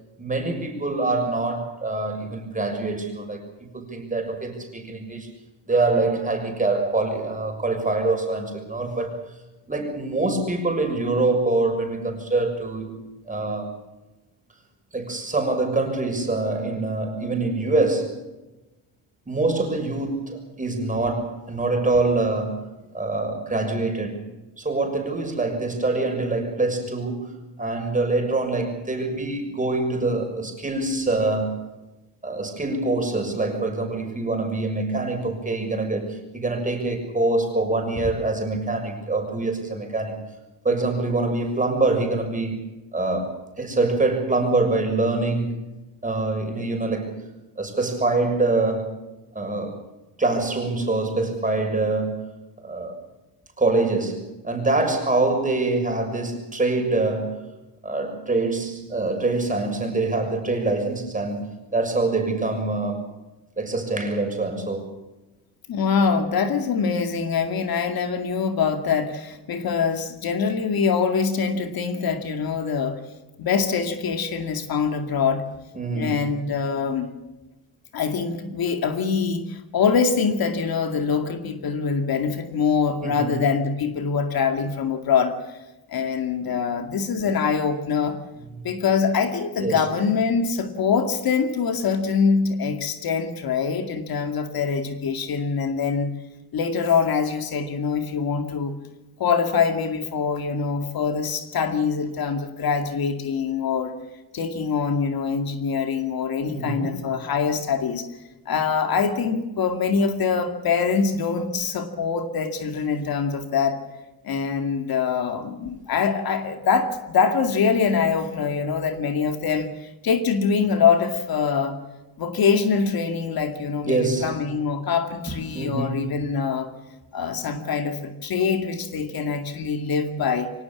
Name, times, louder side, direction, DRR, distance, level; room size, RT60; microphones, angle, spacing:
voice 1, 0.2-5.3 5.7-9.2 9.7-12.9 13.3-13.7 14.9-18.2 19.3-22.7 22.9-24.2 24.6-27.3 27.6-31.6 32.2-40.2 40.6-42.7 42.9-45.6 46.0-47.1 47.6-48.9 49.3-49.8 50.2-52.2 52.6-53.0 53.6-57.4 57.8-61.5 61.7-63.1 63.6-64.9 75.7-76.3 83.0-83.4 86.4-86.5 88.5-88.7 89.6-89.9 106.5-107.0 123.8-124.3 125.5-126.2, right 2 dB, 20° right, 4 dB, 6.4 m, -25 dB
voice 2, 65.7-73.0 73.4-75.5 75.9-77.1 77.9-85.4 85.9-88.2 88.6-96.1 96.5-98.8 99.2-103.9 104.3-108.1 108.5-113.8 114.2-121.8 122.2-126.7 127.1-130.5, left 5 dB, 55° left, 6 dB, 2.3 m, -24 dB
24.0 x 18.5 x 7.2 m, 1.0 s
cardioid pair, 110°, 42 cm